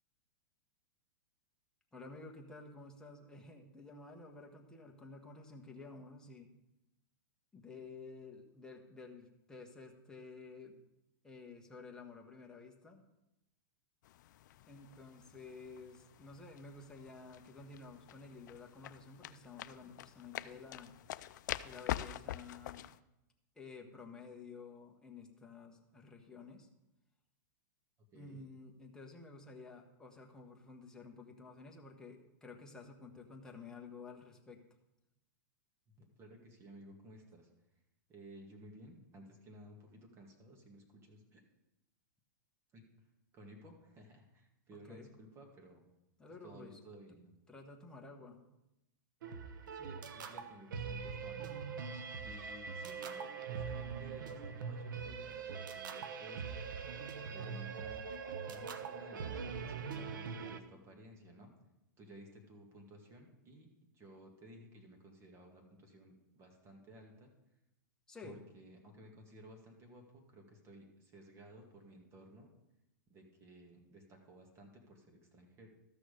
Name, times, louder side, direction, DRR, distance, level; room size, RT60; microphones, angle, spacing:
voice 1, 1.9-6.5 7.5-10.8 11.2-13.0 14.7-21.0 21.6-23.0 23.5-26.7 28.1-34.6 44.8-45.1 46.2-46.8 47.5-48.4 68.1-68.4, left 4 dB, 5° left, 0 dB, 1.2 m, -52 dB
sound 1, 14.0-23.0, left 13 dB, 65° left, 0.4 m, -46 dB
voice 2, 28.1-28.5 35.9-37.5 38.1-41.4 42.7-42.8 43.3-45.8 46.4-47.3 49.7-51.7 52.2-53.2 53.5-56.4 57.3-58.0 58.4-61.5 62.0-63.7 63.9-67.3 68.2-72.5 73.1-75.7, right 1 dB, 25° right, 2 dB, 2.1 m, -56 dB
Experimental Guitar and drum machine, 49.2-60.6, right 6 dB, 75° right, 0.9 m, -42 dB
13.5 x 6.4 x 5.1 m, 0.89 s
hypercardioid pair, 140°, 11 cm